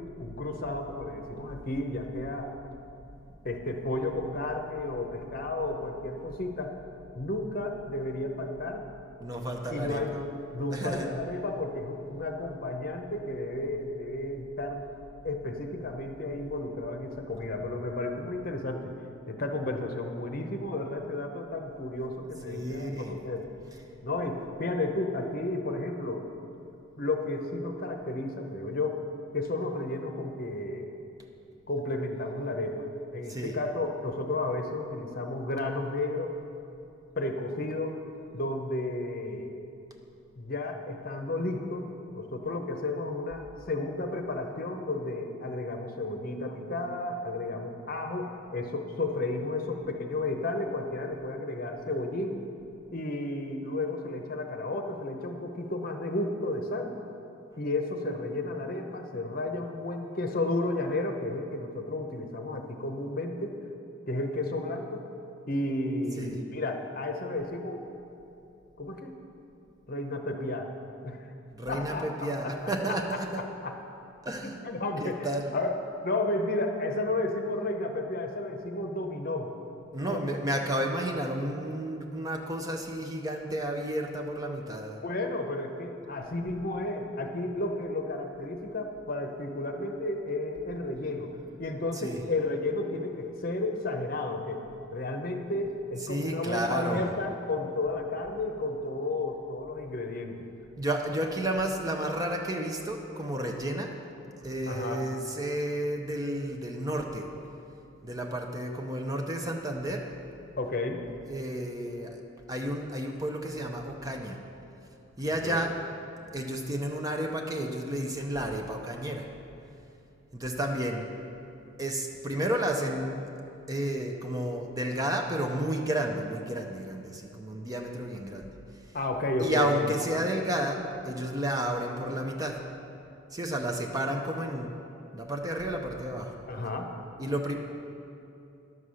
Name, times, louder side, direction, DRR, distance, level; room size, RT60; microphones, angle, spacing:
voice 1, 0.2-2.5 3.4-6.7 7.1-8.8 9.7-10.2 10.5-14.9 15.2-18.9 19.3-23.5 24.0-26.3 27.0-29.0 29.3-30.9 31.7-32.9 33.1-36.3 37.2-38.0 38.3-39.5 40.4-41.9 42.1-52.4 52.9-56.9 57.6-63.6 64.1-65.1 65.5-67.8 68.8-69.1 69.9-70.7 71.0-71.3 71.7-73.2 73.6-73.8 74.4-75.8 76.0-79.5 80.1-80.2 85.0-94.6 94.9-100.4 104.7-105.0 110.6-111.1 115.4-115.7 128.9-130.0 136.5-136.9, left 2 dB, 45° left, 4 dB, 0.8 m, -32 dB
voice 2, 9.2-10.0 10.7-11.1 22.5-23.2 33.3-33.5 66.2-66.4 71.5-73.4 74.2-74.6 75.0-75.5 79.9-85.0 91.9-92.2 96.1-97.1 100.8-103.9 104.4-107.3 108.0-110.0 111.3-112.1 112.5-114.4 115.2-115.7 116.3-119.3 120.3-121.1 121.8-123.2 123.7-128.5 129.4-132.6 133.3-134.7 135.1-136.3 137.2-137.6, right 1 dB, 20° right, 2 dB, 0.7 m, -31 dB
11.0 x 7.2 x 6.3 m, 2.7 s
head